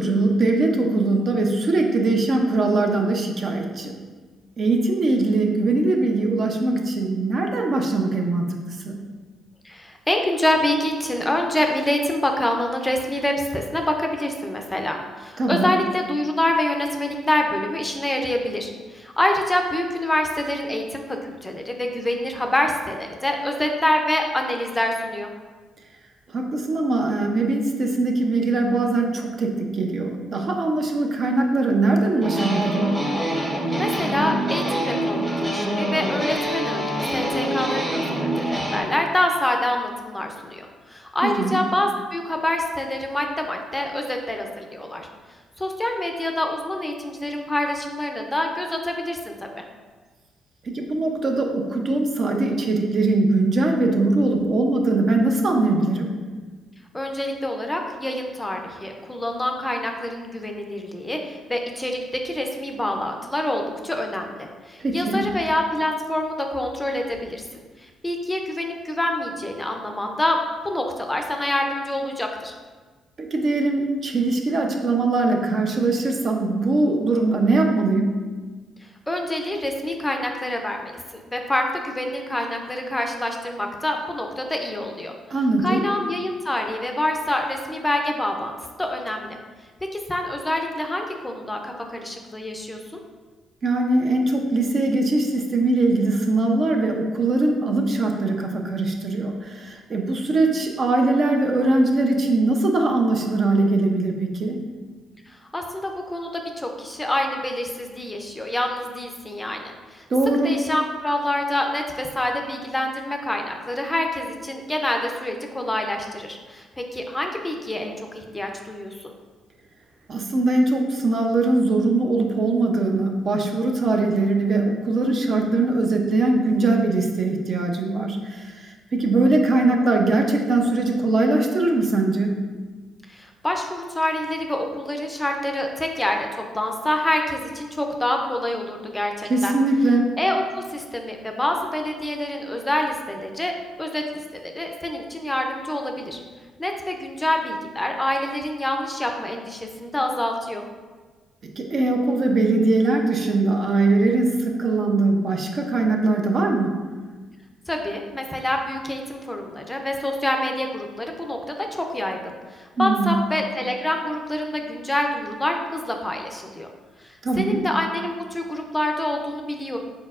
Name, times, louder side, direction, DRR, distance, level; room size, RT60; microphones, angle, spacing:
voice 1, 0.0-3.9 4.6-8.5 8.9-9.0 15.4-15.7 26.3-32.9 41.2-41.6 50.6-56.1 64.8-65.2 73.2-78.1 85.3-85.8 93.6-104.6 110.1-110.5 120.1-132.3 139.3-140.1 151.6-156.8 162.8-163.2 167.2-167.6, right 2 dB, 50° right, 2 dB, 0.6 m, -21 dB
voice 2, 9.6-25.3 33.8-36.8 37.1-45.1 45.6-49.6 56.9-67.5 67.8-70.4 70.6-72.5 79.1-85.1 85.6-89.4 89.9-92.8 105.3-110.1 110.4-119.1 133.1-139.5 140.2-143.5 143.8-146.2 146.6-150.6 157.7-166.7 167.0-169.8, left 1 dB, 10° left, 3 dB, 0.5 m, -26 dB
sound 1, 32.2-38.8, right 1 dB, 5° right, 0.8 m, -25 dB
4.4 x 4.0 x 2.4 m, 1.4 s
cardioid pair, 90°, 0 cm